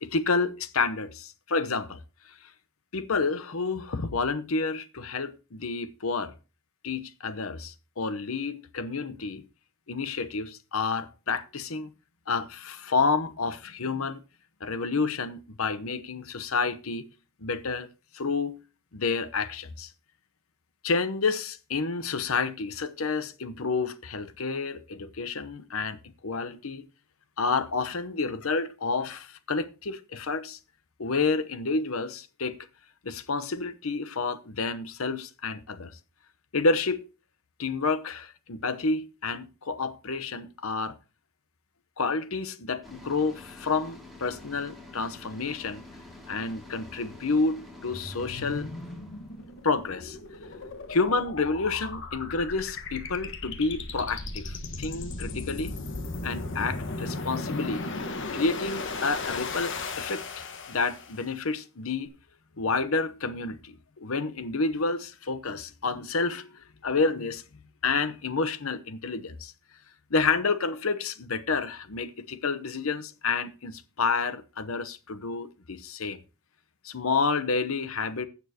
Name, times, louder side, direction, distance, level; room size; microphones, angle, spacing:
voice 1, 0.0-2.0 2.9-6.3 6.8-9.4 9.9-11.9 12.3-14.2 14.6-17.1 17.4-17.9 18.1-18.6 18.9-19.9 20.8-26.0 26.2-26.8 27.4-30.6 31.0-32.6 33.0-35.9 36.5-37.0 37.6-41.0 42.0-45.8 46.3-48.7 49.6-50.2 50.9-55.7 56.2-57.9 58.3-62.1 62.6-67.4 67.8-69.5 70.1-76.2 76.8-78.3, left 4 dB, 80° left, 0.9 m, -29 dB
sound 1, 42.8-50.8, left 2 dB, ahead, 2.6 m, -48 dB
sound 2, 47.9-61.3, left 3 dB, 60° left, 1.4 m, -36 dB
15.5 x 7.2 x 2.8 m
head